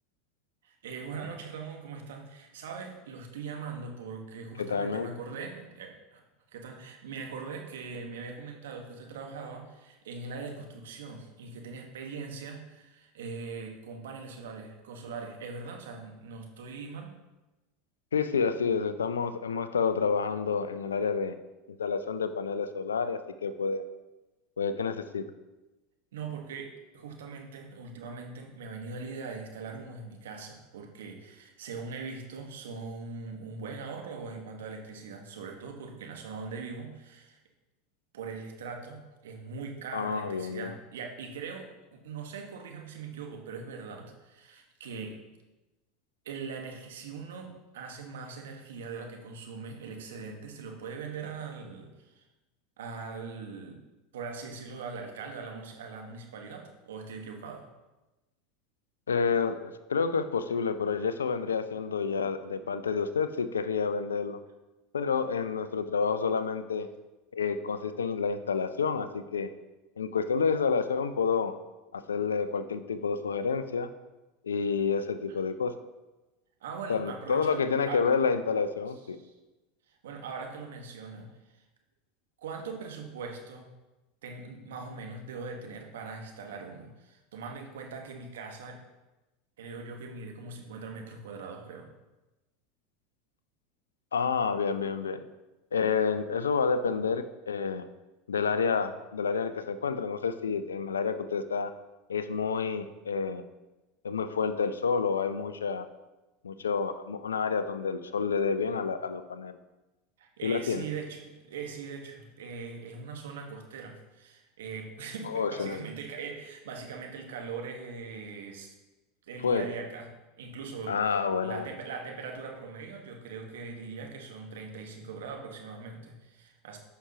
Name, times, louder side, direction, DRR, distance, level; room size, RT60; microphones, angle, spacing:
voice 1, 0.6-6.2 6.5-17.2 26.1-37.4 38.1-45.2 46.2-52.2 52.8-53.8 54.1-57.7 75.3-75.4 76.6-78.1 79.1-79.3 79.9-81.6 82.4-83.7 84.2-88.8 89.6-91.9 110.2-118.7 119.2-120.1 120.4-121.0 121.4-126.8, right 5 dB, 75° right, 2 dB, 1.2 m, -41 dB
voice 2, 4.6-5.1 18.1-21.3 21.7-23.8 24.6-25.2 39.9-40.7 59.1-64.4 64.9-66.9 67.3-69.5 70.0-71.5 71.9-73.9 74.4-75.7 76.9-79.2 94.1-95.2 95.7-97.9 98.3-101.7 102.1-103.4 104.0-105.9 106.4-109.6 110.4-110.8 115.2-115.8 119.4-119.6 120.9-121.7, left 5 dB, 85° left, 12 dB, 0.5 m, -29 dB
9.7 x 5.9 x 2.9 m, 1.1 s
hypercardioid pair, 85°, 0 cm